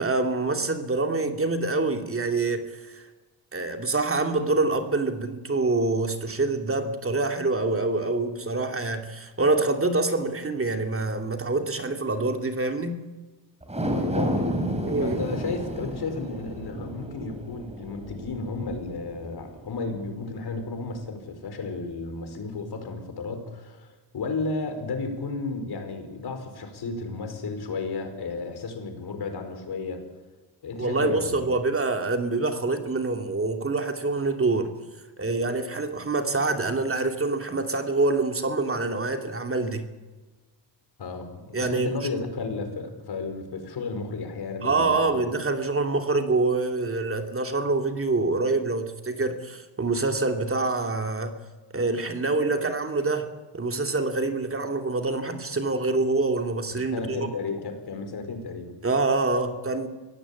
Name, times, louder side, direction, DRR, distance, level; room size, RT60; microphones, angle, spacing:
voice 1, 0.0-3.0 3.5-13.0 14.8-15.2 30.8-34.7 35.2-39.9 41.5-42.1 44.6-51.3 51.7-53.3 53.5-57.3 58.8-59.9, right 3 dB, 30° right, 5 dB, 2.7 m, -26 dB
dive mixdown, 13.6-20.1 20.5-20.6, equal, 15° right, 4.7 m, -31 dB
voice 2, 13.9-14.4 15.0-30.0 30.6-31.5 41.0-45.4 56.7-58.8, left 3 dB, 65° left, 7 dB, 5.1 m, -33 dB
24.0 x 17.5 x 8.6 m, 1.2 s
cardioid pair, 95°, 42 cm